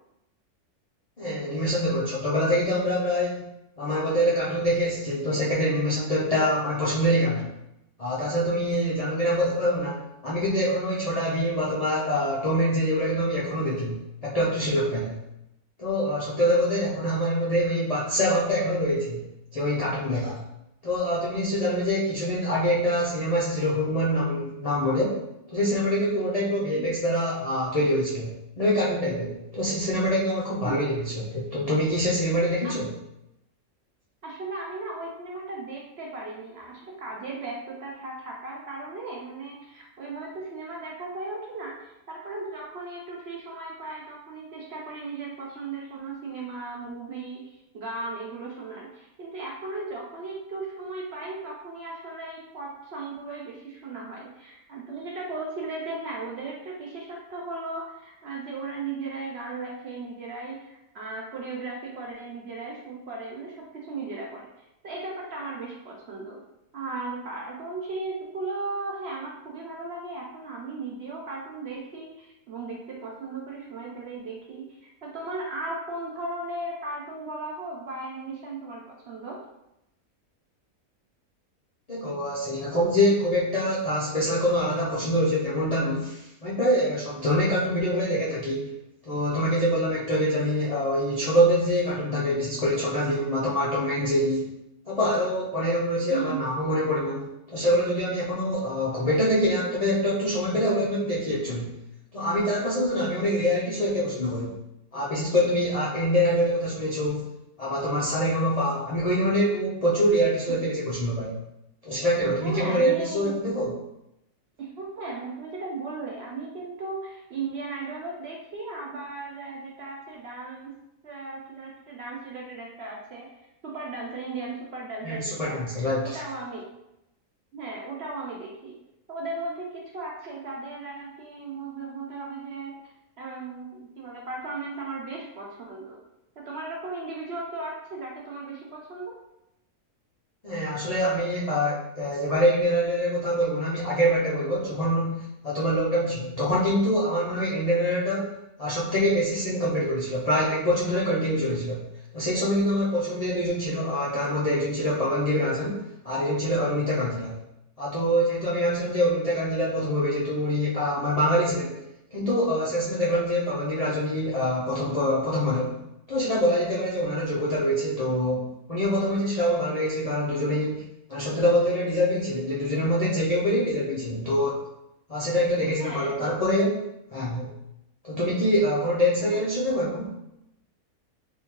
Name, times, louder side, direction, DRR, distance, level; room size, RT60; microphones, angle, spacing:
voice 1, 1.2-3.5 3.8-7.5 8.0-15.2 15.8-20.4 20.8-25.2 25.5-32.9 81.9-88.7 89.1-94.5 94.9-101.7 102.1-104.6 104.9-107.3 107.6-111.4 111.8-113.7 125.0-126.2 140.4-151.9 152.1-157.4 157.8-161.8 162.1-165.8 166.1-170.8 171.1-174.5 175.1-176.8 177.1-177.5 178.0-180.1, equal, 85° left, -6 dB, 0.3 m, -25 dB
voice 2, 34.2-64.5 64.8-66.4 66.7-79.4 96.1-96.4 112.4-113.3 114.8-120.7 121.0-126.6 127.5-128.7 129.1-132.7 133.2-136.0 136.4-139.1 175.8-176.3 179.2-179.3, right 3 dB, 65° right, -2 dB, 0.6 m, -36 dB
3.6 x 2.6 x 2.9 m, 0.86 s
omnidirectional pair, 1.6 m